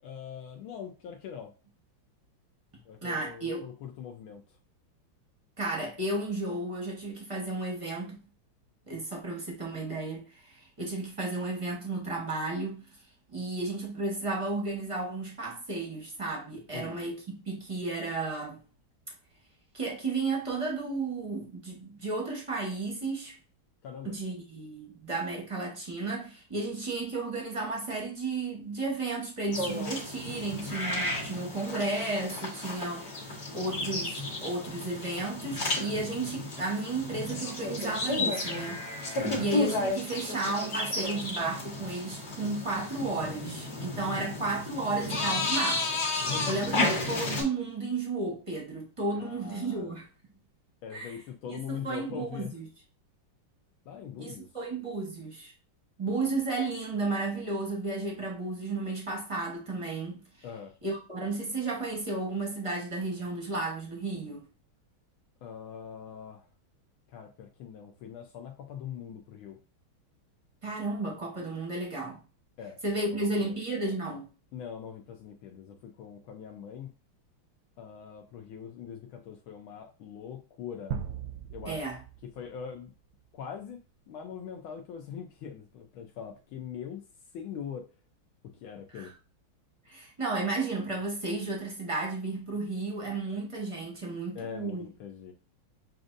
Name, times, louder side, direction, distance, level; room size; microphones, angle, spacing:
voice 1, 0.0-1.5 2.8-4.6 16.7-17.0 23.8-24.1 39.2-39.4 43.9-44.3 46.2-46.6 49.1-50.0 50.8-52.5 53.9-54.5 60.4-60.7 65.4-66.5 67.1-69.6 72.6-72.8 73.0-73.6 74.5-76.9 77.8-81.0 81.5-81.8 82.2-82.9 83.3-87.0 87.3-87.9 88.6-89.1 94.3-95.3, left 8 dB, 80° left, 1.5 m, -42 dB
voice 2, 3.0-3.6 5.6-8.2 8.9-12.9 13.3-18.6 19.7-23.4 24.0-33.1 33.5-45.9 46.4-46.8 47.1-50.0 50.9-51.1 51.5-52.7 54.2-55.5 56.0-60.2 60.8-64.4 70.6-72.2 72.8-74.3 81.7-82.0 88.9-89.1 89.9-94.8, right 3 dB, 30° right, 0.6 m, -33 dB
sound 1, 29.5-47.4, left 2 dB, 50° left, 2.1 m, -33 dB
sound 2, 80.9-82.9, right 8 dB, 70° right, 1.0 m, -38 dB
7.5 x 2.6 x 2.6 m
omnidirectional pair, 2.3 m